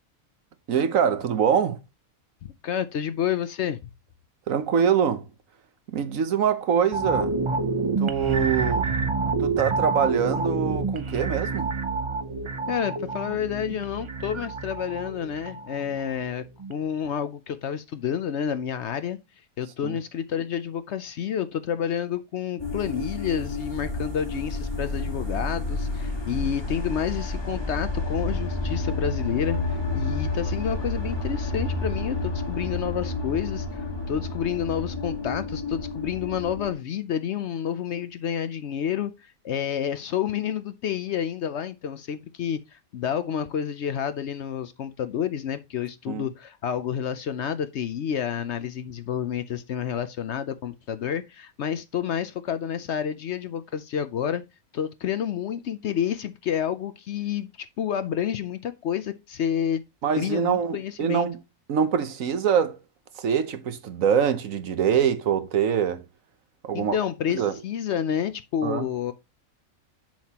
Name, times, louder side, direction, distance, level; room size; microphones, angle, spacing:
voice 1, 0.7-1.8 4.5-5.3 5.9-7.4 8.0-8.9 9.4-11.7 19.8-20.0 46.1-46.2 60.0-61.4 61.7-62.8 63.1-66.0 66.6-67.0 67.3-67.5 68.6-68.9, right 7 dB, 70° right, 1.3 m, -24 dB
voice 2, 2.6-3.8 12.7-16.4 16.7-19.2 19.6-54.4 54.7-59.8 60.2-61.3 66.7-69.1, left 8 dB, 60° left, 0.8 m, -29 dB
sound 1, 6.9-16.2 16.6-16.7, right 4 dB, 40° right, 0.4 m, -28 dB
sound 2, 22.6-36.7, left 2 dB, 20° left, 1.8 m, -30 dB
7.6 x 7.2 x 2.9 m
omnidirectional pair, 1.5 m